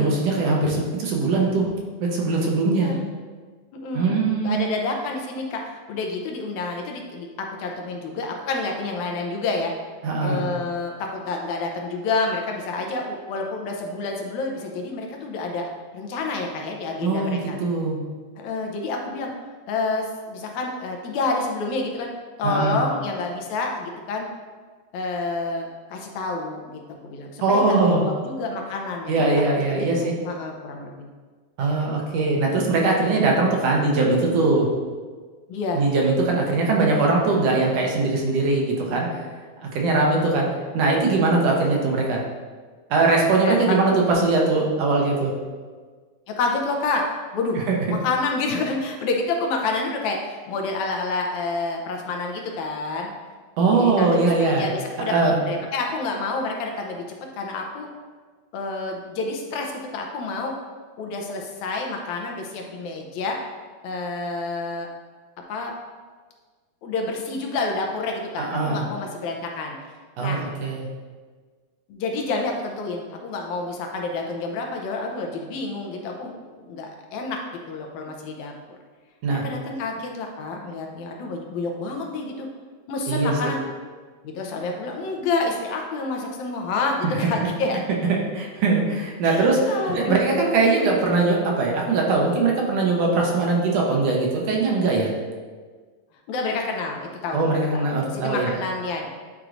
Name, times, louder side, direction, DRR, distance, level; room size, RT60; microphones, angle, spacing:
voice 1, 0.0-1.7 2.0-2.9 3.9-4.5 10.0-10.5 17.0-18.0 22.4-22.8 27.4-28.0 29.1-30.1 31.6-34.7 35.7-39.2 39.6-40.5 40.7-42.2 42.9-45.3 47.7-47.8 53.6-54.7 55.0-55.4 68.4-68.8 70.2-70.9 79.2-79.4 83.1-83.3 87.0-87.2 88.3-95.1 97.3-98.5, right 3 dB, 65° right, -1 dB, 1.9 m, -21 dB
voice 2, 3.8-9.7 10.2-15.7 15.9-17.6 18.4-19.3 19.7-22.1 22.4-24.3 24.9-29.3 29.7-31.1 35.5-35.8 43.4-43.8 46.3-47.0 47.3-47.6 47.9-53.1 53.7-57.0 57.3-57.9 58.5-60.5 61.0-63.4 63.8-64.9 65.5-65.7 66.8-69.8 70.2-70.4 71.9-77.4 77.7-78.8 79.3-82.5 82.9-83.6 84.2-87.8 89.2-90.3 96.3-99.1, left 3 dB, 80° left, 1 dB, 2.1 m, -28 dB
9.7 x 4.5 x 2.6 m, 1.5 s
omnidirectional pair, 3.4 m